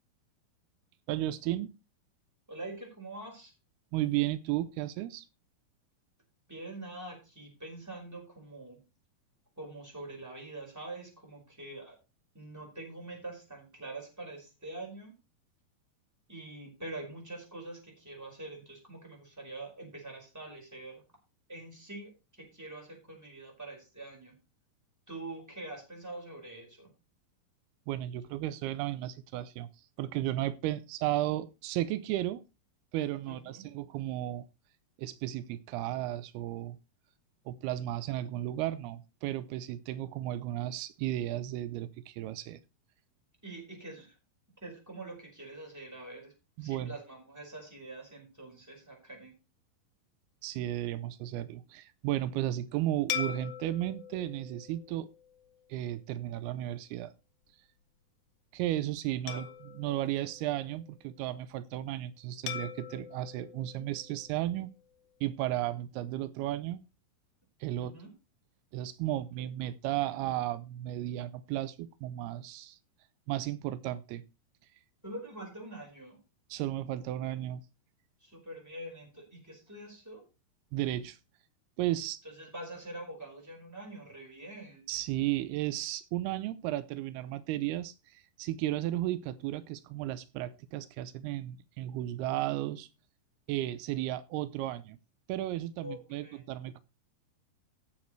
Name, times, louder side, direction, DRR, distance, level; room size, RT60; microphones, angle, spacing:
voice 1, 1.1-1.7 3.9-5.3 27.9-29.7 30.0-32.4 32.9-34.5 35.0-36.8 37.5-42.6 46.6-46.9 50.4-55.1 55.7-57.1 58.5-64.7 65.2-66.8 67.6-67.9 68.7-72.8 73.3-74.2 76.5-77.6 80.7-81.2 81.8-82.2 84.9-92.9 93.5-95.0 95.3-96.8, right 14 dB, 90° right, 15 dB, 2.7 m, -34 dB
voice 2, 2.5-3.5 6.5-8.8 9.6-12.0 12.3-15.1 16.3-21.0 21.5-24.4 25.1-26.9 33.2-33.7 43.4-44.1 44.6-46.3 46.6-49.3 59.3-59.5 67.8-68.1 69.1-69.2 75.0-76.2 78.2-80.2 82.2-84.8 95.8-96.5, right 2 dB, 5° right, 0 dB, 4.6 m, -45 dB
sound 1, 53.1-55.8 56.4-56.5 59.3-61.1 62.5-64.8, left 9 dB, 75° left, 1.8 m, -42 dB
16.0 x 7.2 x 3.2 m, 0.28 s
omnidirectional pair, 4.4 m